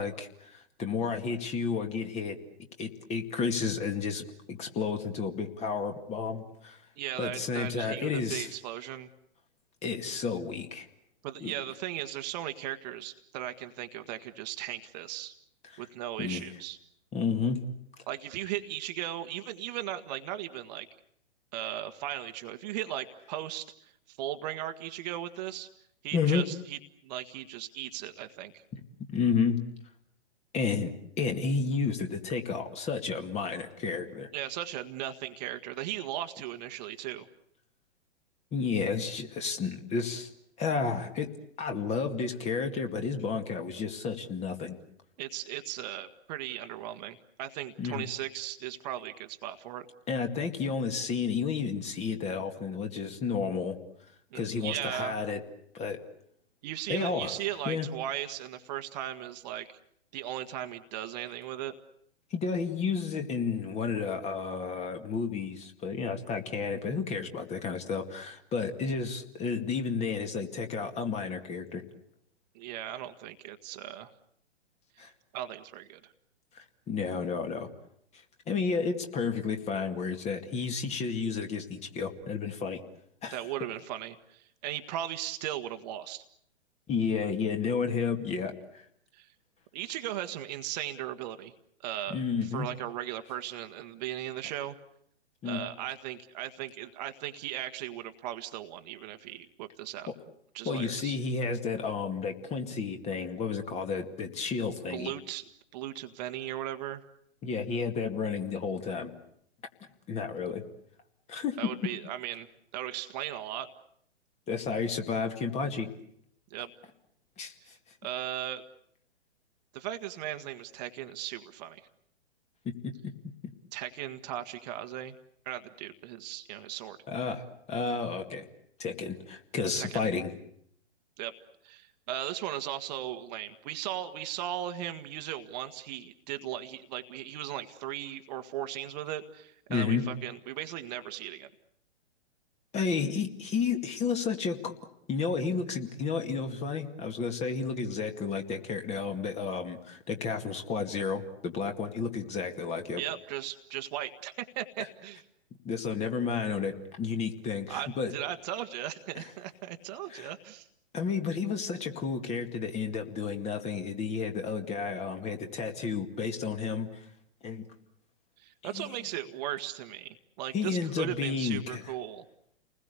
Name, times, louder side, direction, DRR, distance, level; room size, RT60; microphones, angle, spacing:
voice 1, 0.0-2.4 2.8-6.8 7.2-8.5 9.8-10.9 11.4-11.5 15.7-15.8 16.2-16.5 17.1-17.6 26.1-26.4 28.7-28.8 29.1-29.6 30.5-34.3 38.5-40.3 40.6-41.3 41.6-44.8 47.8-48.1 50.1-53.8 54.3-55.4 55.7-56.0 56.9-57.3 57.7-57.9 62.3-71.8 75.0-75.1 76.5-77.7 78.5-82.8 83.2-83.4 86.9-88.8 92.1-92.7 95.4-95.6 100.7-105.1 107.4-109.1 110.1-110.6 111.3-111.7 114.5-115.9 117.4-117.5 122.6-123.1 127.1-128.4 128.8-130.3 139.7-140.0 142.7-144.7 145.1-153.0 155.6-158.1 159.1-159.2 160.1-160.3 160.9-167.1 167.4-167.7 168.7-168.9 170.5-171.8, left 5 dB, 20° left, 6 dB, 2.2 m, -31 dB
voice 2, 7.0-9.1 11.2-15.3 15.8-16.8 18.1-20.9 21.5-25.7 26.0-28.6 34.3-37.3 45.2-49.9 54.3-55.2 56.6-59.8 60.1-61.7 72.5-74.1 75.3-76.1 83.3-86.2 89.1-89.3 89.7-91.5 91.8-94.7 95.4-100.1 100.5-101.2 104.4-104.5 104.9-105.4 105.7-107.0 111.6-112.5 112.7-113.7 116.5-116.7 118.0-118.6 119.7-121.8 123.7-125.2 125.4-127.0 129.8-130.1 131.2-131.3 131.6-141.5 153.0-155.2 157.7-160.7 168.4-172.2, right 12 dB, 40° right, 8 dB, 1.5 m, -37 dB
30.0 x 20.5 x 8.3 m, 0.71 s
figure-of-eight pair, 120°, 34 cm